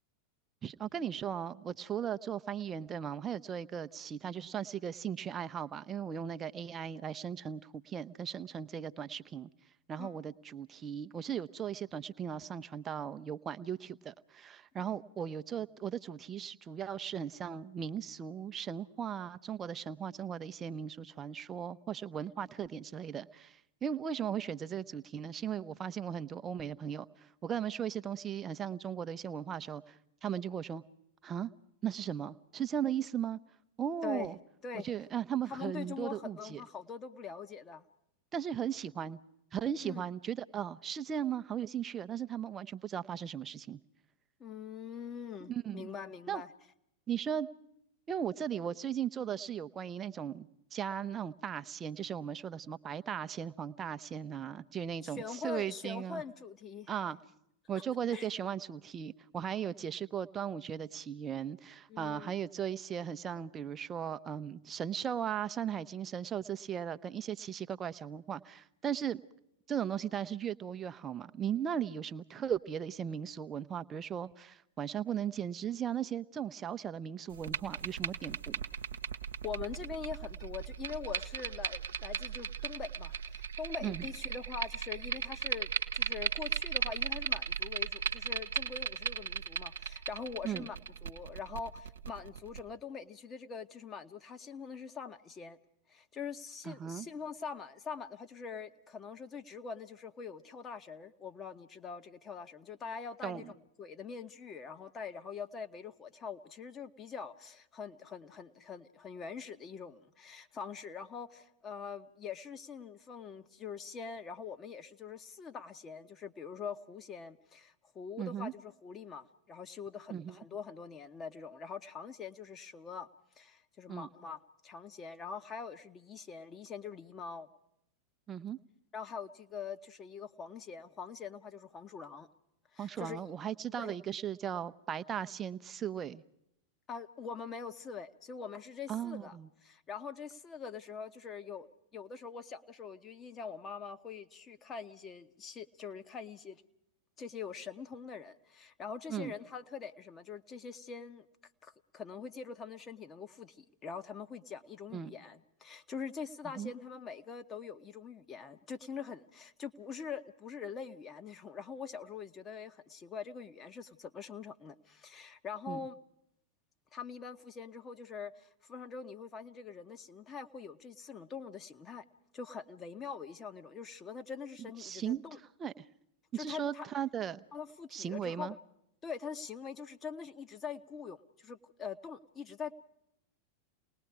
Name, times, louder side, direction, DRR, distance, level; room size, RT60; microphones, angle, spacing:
voice 1, 0.6-9.5 9.9-30.0 30.2-30.8 31.2-31.5 31.8-33.4 33.8-34.3 34.7-36.6 38.3-39.2 39.5-43.8 45.4-45.9 46.3-46.4 47.1-47.5 48.1-56.2 56.9-57.2 57.7-69.2 69.7-78.6 83.8-84.0 90.4-90.7 96.6-97.1 103.2-103.5 118.2-118.5 120.1-120.4 123.9-124.1 128.3-128.6 132.8-136.2 138.9-139.5 149.1-149.3 154.9-155.1 156.6-156.7 165.7-165.8 174.8-175.2 175.6-175.7 176.3-177.4 177.9-178.5, right 9 dB, 25° right, 11 dB, 0.7 m, -37 dB
voice 2, 35.5-37.9 39.8-40.1 44.4-46.5 55.0-56.9 58.1-58.3 61.9-62.4 79.4-90.8 91.0-95.6 95.9-103.5 103.8-123.1 123.4-127.5 128.9-132.3 132.7-133.2 133.8-134.0 136.9-139.4 139.6-141.7 141.9-146.6 147.2-151.3 151.6-165.9 166.9-172.0 172.3-175.4 176.3-176.9 177.5-178.6 179.0-182.7, left 6 dB, 25° left, 8 dB, 1.2 m, -44 dB
sound 1, 77.3-92.6, right 7 dB, 70° right, 1.1 m, -37 dB
29.0 x 20.0 x 4.7 m, 0.76 s
figure-of-eight pair, 90°, 0 cm